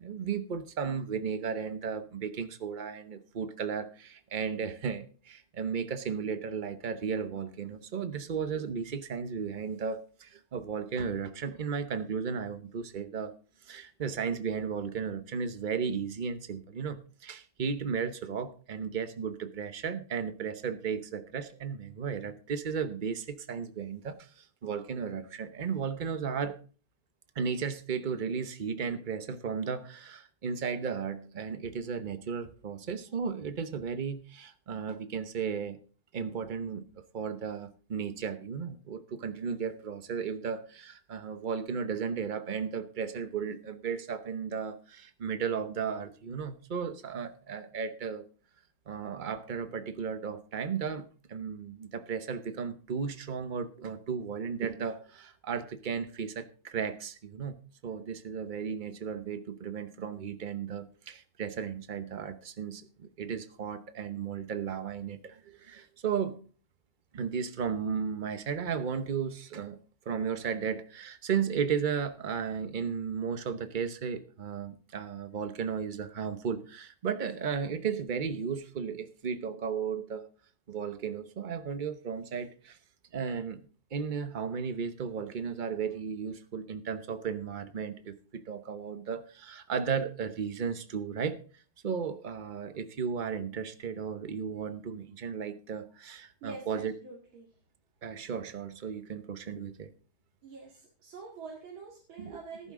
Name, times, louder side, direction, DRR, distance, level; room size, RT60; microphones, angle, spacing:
voice 1, 0.0-13.3 13.6-26.6 27.3-35.8 36.1-48.2 48.9-57.6 57.8-66.4 67.1-69.8 70.1-80.3 80.7-82.8 83.1-83.6 83.9-91.4 91.8-96.9 98.0-99.9 102.2-102.4, right 6 dB, 50° right, 10 dB, 0.6 m, -35 dB
voice 2, 97.0-97.5 100.4-102.7, right 4 dB, 90° right, -2 dB, 3.0 m, -45 dB
14.0 x 11.5 x 3.7 m, 0.40 s
omnidirectional pair, 2.1 m